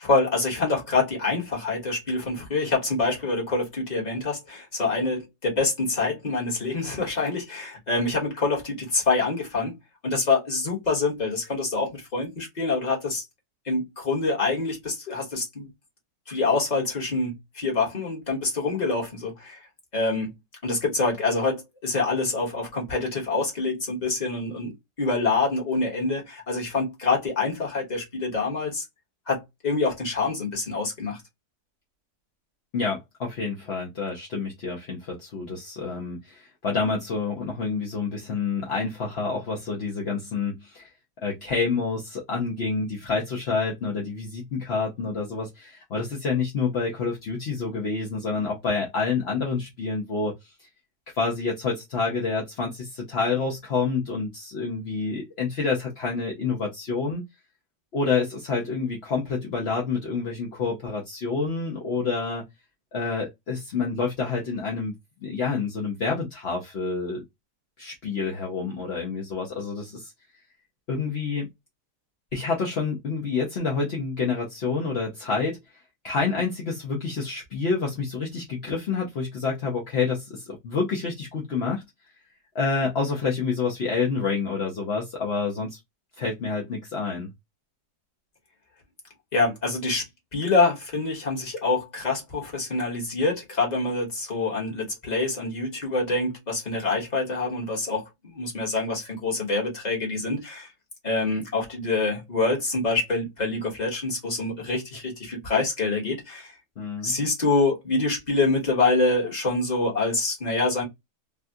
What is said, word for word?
Voll. Also, ich fand auch grad die Einfachheit der Spiele von früher ich habe zum Beispiel, weil du Call of Duty erwähnt hast, so eine der besten Zeiten meines Lebens wahrscheinlich. Ähm, ich habe mit Call of Duty zwei angefangen und das war super simpel. Das konntest du auch mit Freunden spielen, aber du hattest im Grunde eigentlich bist hattest du die Auswahl zwischen vier Waffen und dann bist du rumgelaufen so. Ähm, und das gibt's ja heut also, heute ist ja alles auf auf competitive ausgelegt so 'n bisschen und und überladen ohne Ende. Also, ich fand grad die Einfachheit der Spiele damals hat irgendwie auch den Charme so 'n bisschen ausgemacht. Ja, auf jeden Fall. Da stimme ich dir auf jeden Fall zu. Das, ähm, war damals so noch irgendwie so 'n bisschen einfacher, auch was so diese ganzen, äh, Camos anging, die freizuschalten oder die Visitenkarten oder so was. Aber das ist ja nicht nur bei Call of Duty so gewesen, sondern auch bei allen anderen Spielen, wo quasi jetzt heutzutage der zwanzigste Teil rauskommt und irgendwie entweder es hat keine Innovation oder es ist halt irgendwie komplett überladen mit irgendwelchen Kooperationen oder, äh, es man läuft da halt in einem ja, in so 'nem Werbetafelspiel herum oder irgendwie so was. Also, das ist irgendwie ich hatte schon irgendwie jetzt in der heutigen Generation oder Zeit kein einziges wirkliches Spiel, was mich so richtig gegriffen hat, wo ich gesagt habe: „Okay, das ist wirklich richtig gut gemacht.“ Äh, außer vielleicht irgendwie so was wie Elden Ring oder so was, aber sonst fällt mir halt nix ein. Ja, also, die Spieler, finde ich, haben sich auch krass professionalisiert, grad wenn man jetzt so an Let's Plays, an YouTuber denkt, was für 'ne Reichweite haben und was auch muss man ja sagen, was für große Werbeträge die sind. Ähm, auch die The Worlds zum Beispiel bei League of Legends, wo's um richtig, richtig viel Preisgelder geht. Mhm. Siehst du Videospiele mittlerweile schon so als, na ja, sagen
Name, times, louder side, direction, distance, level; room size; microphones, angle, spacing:
voice 1, 0.0-9.7 10.0-13.2 13.6-15.7 16.3-19.6 19.9-20.3 20.6-24.7 25.0-28.8 29.3-31.2 89.3-90.0 90.3-100.7 101.0-106.6 107.0-110.8, left 3 dB, 30° left, 1.3 m, -26 dB
voice 2, 32.7-40.9 41.2-50.7 51.1-57.2 57.9-62.4 62.9-64.9 65.2-67.2 67.8-70.1 70.9-71.5 72.3-81.8 82.5-85.8 86.2-87.3 106.8-107.1, left 4 dB, 50° left, 0.8 m, -28 dB
3.5 x 2.4 x 2.6 m
omnidirectional pair, 1.8 m